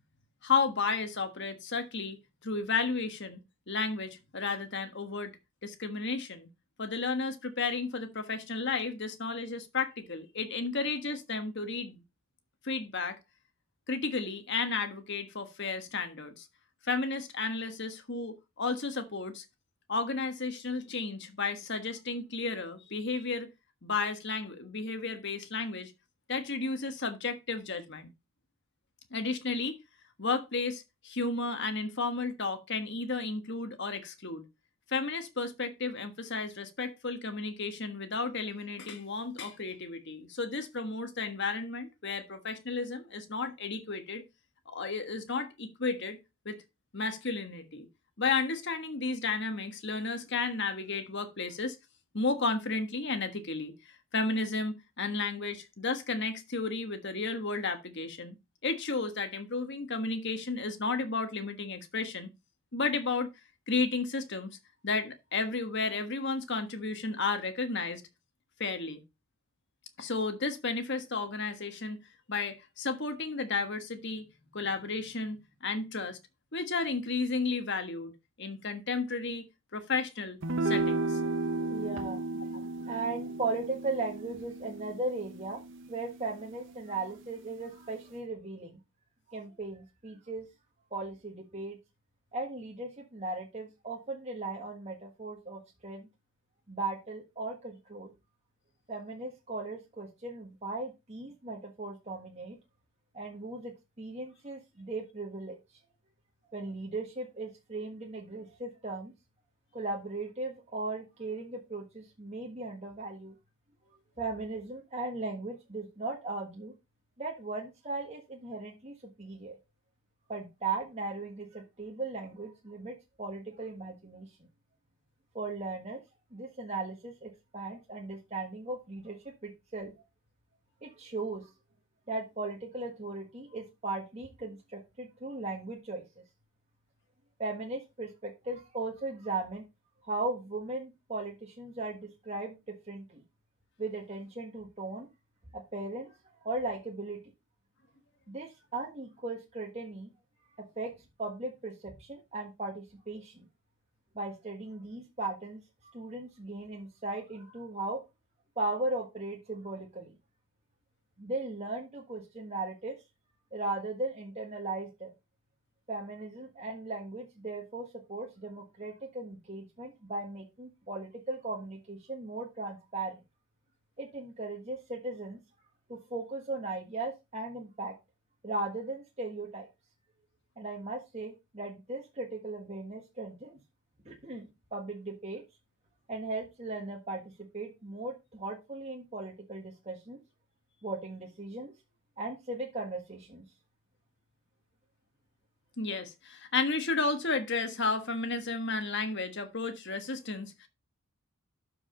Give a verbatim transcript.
how bias operates subtly through evaluation, language, rather than overt discrimination. For the learners preparing for the professional life, this knowledge is practical. It encourages them to read feedback critically and advocate for fair standards. Feminist analysis who also supports organizational change by suggesting clearer behavior bias language behavior based language that reduces subjective judgment. Additionally, workplace humor and informal talk can either include or exclude. Feminist perspective emphasize respectful communication without eliminating warmth or creativity. So this promotes the environment where professionalism is not adequated or is not equated with masculinity. By understanding these dynamics, learners can navigate workplaces more confidently and ethically. Feminism and language thus connects theory with a real world application. It shows that improving communication is not about limiting expression, but about creating systems that every where everyone's contribution are recognized fairly. So this benefits the organization by supporting the diversity, collaboration, and trust, which are increasingly valued in contemporary professional settings. Yeah, and political language is another area where feminist analysis is especially revealing. Campaign speeches, policy debates, and leadership narratives often rely on metaphors of strength, battle, or control. Feminist scholars question why these metaphors dominate and whose experiences they privilege. When leadership is framed in aggressive terms, collaborative or caring approaches may be undervalued. Feminism and language does not argue that one style is inherently superior, but that narrowing acceptable language limits political imagination. For learners, this analysis expands understanding of leadership itself. It shows that political authority is partly constructed through language choices. Feminist perspectives also examine how women politicians are described differently, with attention to tone, appearance, or likability. This unequal scrutiny affects public perception and participation. By studying these patterns, students gain insight into how power operates symbolically. They learn to question narratives rather than internalize them. Feminism and language therefore supports democratic engagement by making political communication more transparent. It encourages citizens to focus on ideas and impact rather than stereotypes. And I must say that this critical awareness strengthens public debates and helps learners participate more thoughtfully in political discussions, voting decisions, and civic conversations. Yes, and we should also address how feminism and language approach resistance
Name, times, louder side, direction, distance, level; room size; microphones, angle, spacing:
voice 1, 0.4-2.2 2.4-3.4 3.7-5.3 5.6-6.5 6.8-12.0 12.6-13.2 13.9-16.5 16.8-19.4 19.9-23.5 23.8-25.9 26.3-28.1 29.1-29.8 30.2-34.4 34.9-44.2 44.7-46.2 46.4-46.6 46.9-47.9 48.2-51.8 52.1-58.4 58.6-62.3 62.7-63.3 63.7-64.6 64.8-68.0 68.6-69.0 70.0-72.0 72.3-74.3 74.5-76.2 76.5-78.1 78.4-79.5 79.7-81.2 195.8-200.7, left 4 dB, 50° left, 1.4 m, -33 dB
sound 1, 80.4-87.0, right 2 dB, 55° right, 0.9 m, -34 dB
voice 2, 81.7-82.2 82.9-85.6 85.9-88.8 89.3-90.4 90.9-91.8 92.3-96.1 96.7-98.1 98.9-102.6 103.1-105.6 106.5-109.1 109.7-113.3 114.2-116.7 117.2-119.6 120.3-124.3 125.3-126.0 126.3-129.9 130.8-131.5 132.1-136.0 137.4-139.6 140.0-142.6 142.9-143.2 143.8-145.1 145.5-146.1 146.4-147.2 148.3-150.1 150.8-150.9 151.2-153.4 154.1-158.0 158.5-160.2 161.2-162.9 163.5-165.1 165.9-173.2 174.0-175.4 175.9-177.9 178.4-179.7 180.6-183.6 184.0-185.4 186.1-190.2 190.8-191.7 192.2-193.4, right 2 dB, 30° right, 1.6 m, -37 dB
12.0 x 4.9 x 3.8 m
head